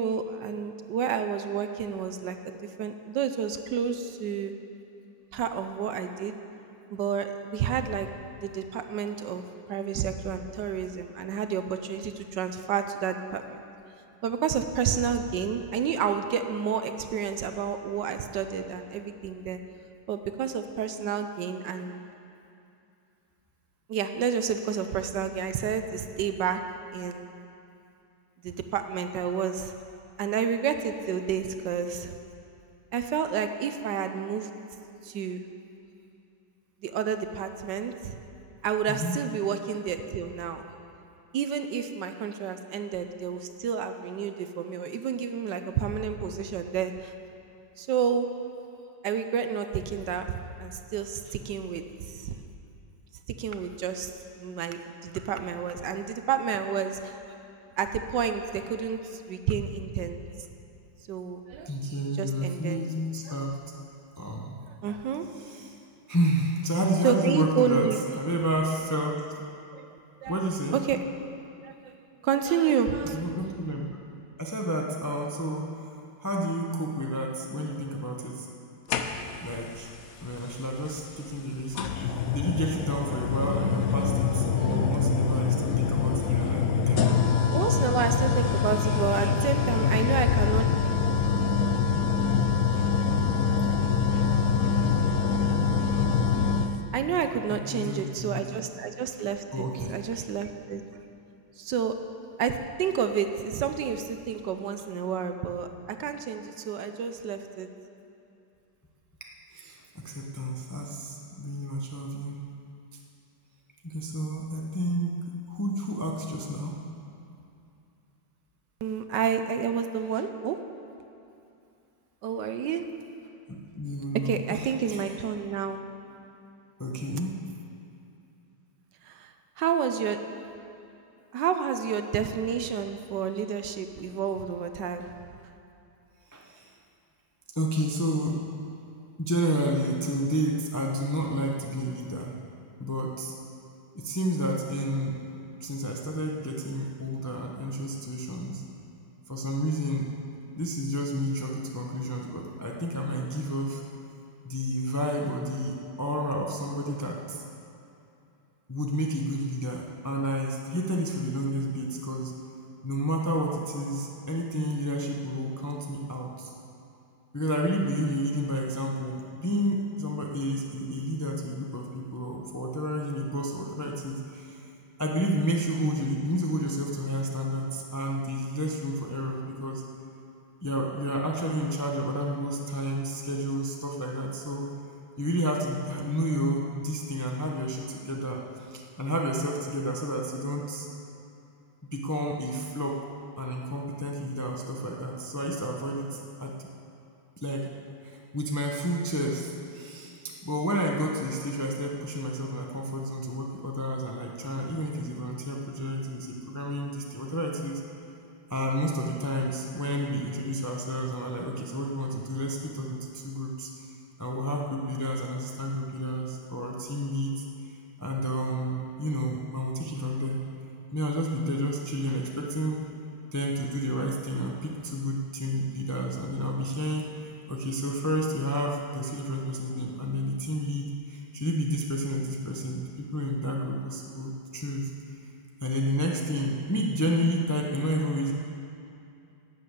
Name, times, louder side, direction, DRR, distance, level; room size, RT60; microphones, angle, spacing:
voice 1, 0.0-4.5 5.3-6.4 6.9-8.1 8.4-13.6 14.2-19.6 20.1-22.0 23.9-26.6 26.9-27.3 28.4-29.7 30.2-32.1 32.9-34.5 35.0-35.4 36.8-38.2 38.6-40.7 41.3-47.1 47.8-48.3 49.0-50.3 50.6-52.3 53.4-54.1 54.4-57.1 57.8-60.3 61.1-61.7 62.2-62.8 63.3-63.4 64.8-65.3 67.0-68.0 69.7-69.9 70.2-70.4 70.7-71.0 71.6-72.0 72.2-73.2 87.5-90.7 96.9-100.8 101.6-101.9 102.4-107.7 118.8-120.6 122.2-122.9 124.2-125.8 129.0-130.2 131.3-135.1, right 7 dB, 70° right, 8 dB, 1.2 m, -30 dB
voice 2, 38.9-39.2 61.7-63.5 64.2-64.6 65.2-65.8 66.1-69.2 70.3-70.9 73.1-73.9 74.4-75.7 76.2-78.5 79.4-79.9 80.2-87.1 97.5-98.6 99.5-100.0 109.5-112.4 112.9-113.0 113.8-115.2 115.5-116.8 123.7-125.3 126.8-127.4 136.3-136.7 137.5-138.4 139.2-142.4 142.8-143.3 143.9-145.2 145.6-148.6 149.3-150.1 150.6-153.8 154.4-157.4 158.7-162.3 162.8-166.5 167.3-174.7 175.0-179.8 180.6-184.7 185.2-190.9 191.9-193.0 193.4-196.7 197.4-197.7 198.0-207.8 208.5-213.7 214.2-217.4 218.0-220.4 220.9-222.8 223.3-234.9 235.6-238.3, equal, 25° left, -1 dB, 0.3 m, -30 dB
sound 1, 78.9-79.5 80.9-81.0 81.8-96.8, left 6 dB, 60° left, 0.9 m, -24 dB
12.0 x 7.6 x 8.5 m, 2.6 s
omnidirectional pair, 2.1 m